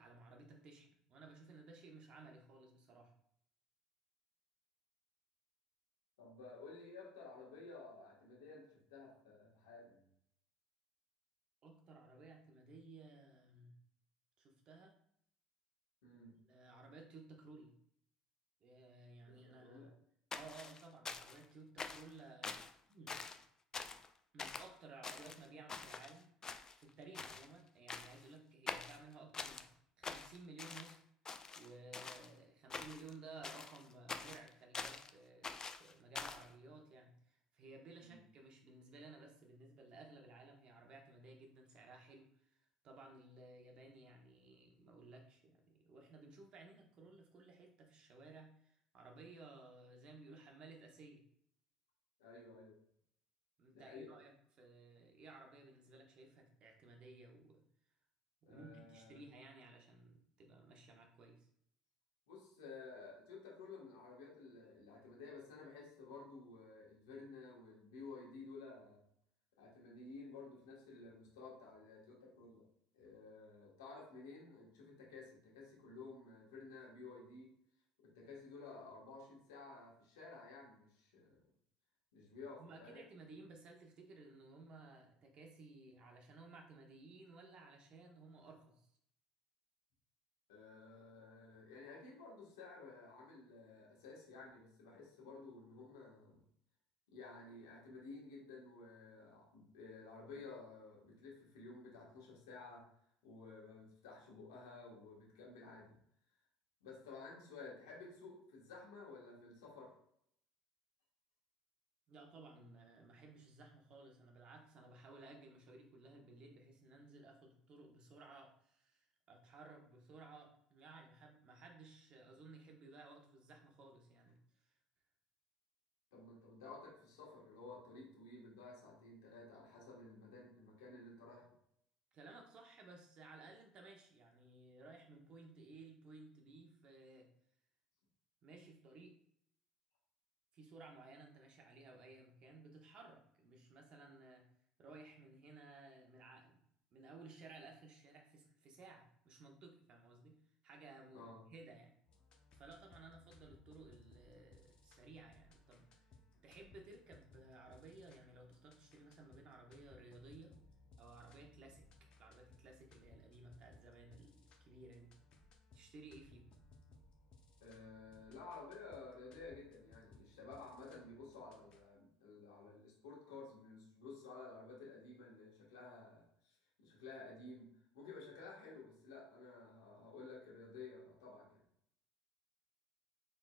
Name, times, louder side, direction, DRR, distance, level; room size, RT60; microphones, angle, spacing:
voice 1, 0.0-3.1 11.6-13.7 14.4-14.9 16.4-17.7 18.6-19.9 20.3-22.6 22.9-23.1 24.3-26.3 26.8-31.0 31.3-51.2 53.6-57.6 58.4-61.5 82.6-88.9 112.1-124.4 124.6-124.7 132.1-137.3 138.4-139.1 140.5-144.4 144.8-146.6 146.9-150.4 150.6-151.9 152.5-155.9 156.4-160.5 161.0-161.9 162.2-164.3 164.6-165.1 165.7-166.5, right 3 dB, 50° right, 2 dB, 1.0 m, -57 dB
voice 2, 6.2-10.1 16.0-16.3 19.2-19.4 19.6-19.9 38.0-38.2 52.2-52.8 53.7-54.1 58.4-59.2 62.3-69.0 69.6-72.6 72.9-77.5 78.0-81.4 82.1-83.1 90.5-96.4 97.1-102.8 103.2-105.9 106.8-109.9 126.1-131.4 151.1-151.4 167.6-181.6, left 3 dB, 85° left, -3 dB, 1.4 m, -54 dB
sound 1, 20.3-21.4 21.8-22.1 22.4-22.7 23.1-23.4 23.7-24.1 24.4-24.7 25.0-26.1 26.4-26.9 27.1-27.5 27.9-28.3 28.7-29.6 30.0-31.0 31.2-32.3 32.7-33.1 33.4-35.1 35.4-36.5, left 4 dB, 30° left, 0.4 m, -46 dB
Western Gaming Music, 152.1-171.8, left 2 dB, 50° left, 0.7 m, -65 dB
4.0 x 3.8 x 2.3 m, 0.68 s
hypercardioid pair, 70°, 2 cm